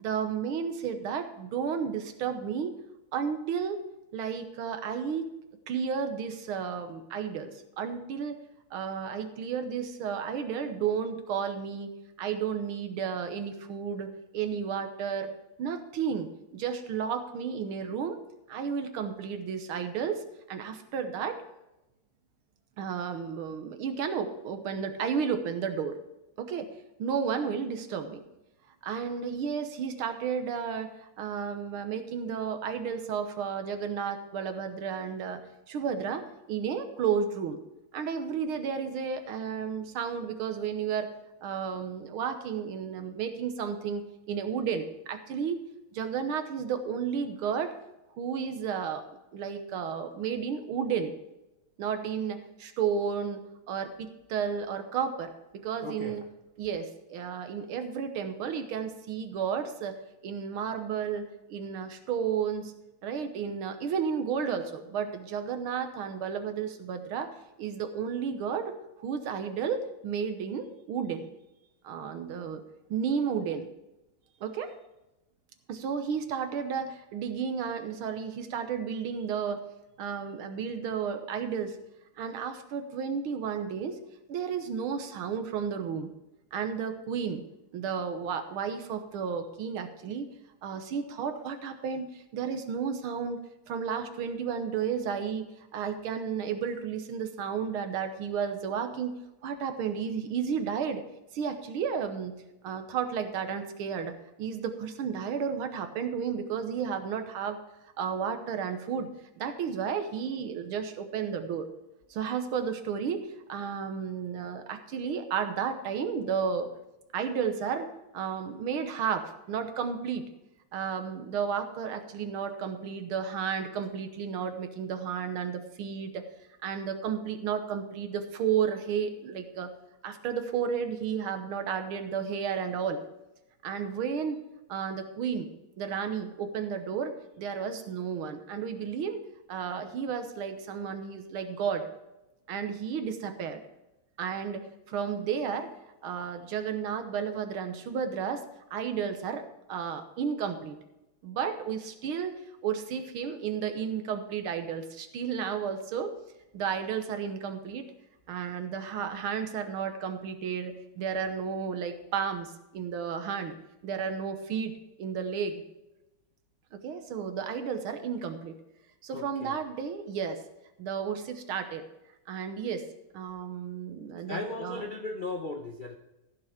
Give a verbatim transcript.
The man said that don't disturb me until like uh, I clear this um, idols, until uh, I clear this uh, idol. Don't call me, I don't need uh, any food, any water, nothing. Just lock me in a room, I will complete these idols, and after that um, you can op- open that, I will open the door. Okay, no one will disturb me. And yes, he started uh, um, making the idols of uh, Jagannath, Balabhadra, and uh, Shubhadra in a closed room. And every day there is a um, sound, because when you are um, walking in um, making something in a wooden, actually Jagannath is the only god who is uh, like uh, made in wooden, not in stone or pittal or copper. Because Okay. in, yes, uh, in every temple you can see gods uh, in marble, in uh, stones, right, in uh, even in gold also. But Jagannath and Balabhadra Subhadra is the only god whose idol made in wooden, uh, the neem wooden. Okay, so he started uh, digging and sorry he started building the um, build the idols. And after twenty-one days there is no sound from the room. And the queen, the wa- wife of the king, actually uh, she thought, what happened, there is no sound from last twenty-one days. I i can able to listen the sound that, that he was walking. What happened, is, is he died? She actually um, uh, thought like that and scared, is the person died or what happened to him, because he have not have uh, water and food. That is why he just opened the door. So as per the story, um, uh, actually at that time the idols are um, made half, not complete. Um, the walker actually not complete, the hand completely not making the hand and the feet, and the complete not complete the forehead, like uh, after the forehead he have not added the hair and all. And when uh, the queen, the Rani, opened the door, there was no one. And we believe uh, he was like someone, he's like God, and he disappeared. And from there, uh, Jagannath, Balabhadra, and Subhadra's idols are uh, incomplete. But we still worship him in the incomplete idols. Still now also, the idols are incomplete, and the ha- hands are not completed. There are no like palms in the hand, there are no feet in the leg. Okay, so the idols are incomplete. So from Okay. that day, yes, the worship started. And yes, um I'm that also a uh, little bit know about this. Yeah.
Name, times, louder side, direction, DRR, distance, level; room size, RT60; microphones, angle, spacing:
voice 1, 0.0-2.8 3.1-3.8 4.1-5.2 5.7-8.4 8.7-15.3 15.6-18.2 18.5-21.4 22.8-26.0 26.4-26.7 27.0-28.2 28.8-35.4 35.7-37.6 37.9-41.1 41.4-45.6 45.9-47.7 48.1-49.1 49.3-51.1 51.8-56.3 56.6-62.7 63.0-67.3 67.6-71.3 71.8-72.6 72.9-73.7 74.4-74.7 75.7-79.7 80.0-81.8 82.2-84.0 84.3-86.1 86.5-87.4 87.7-90.3 90.6-93.4 93.7-95.5 95.7-99.2 99.4-101.0 101.3-102.4 102.6-107.6 108.0-111.7 112.1-116.7 117.1-117.9 118.1-120.2 120.7-126.3 126.6-129.7 130.0-133.0 133.6-134.4 134.7-135.5 135.8-139.2 139.5-141.9 142.5-143.6 144.2-145.7 146.0-150.8 151.2-156.2 156.5-157.9 158.3-163.6 163.8-164.7 165.0-165.6 166.7-168.5 169.0-170.4 170.8-171.8 172.3-172.9 173.1-174.9, right 7 dB, 90° right, 7 dB, 1.9 m, -32 dB
voice 2, 55.8-56.2 169.1-169.6 174.3-176.0, left 3 dB, 60° left, 2 dB, 0.5 m, -37 dB
15.0 x 7.6 x 5.0 m, 0.95 s
omnidirectional pair, 2.3 m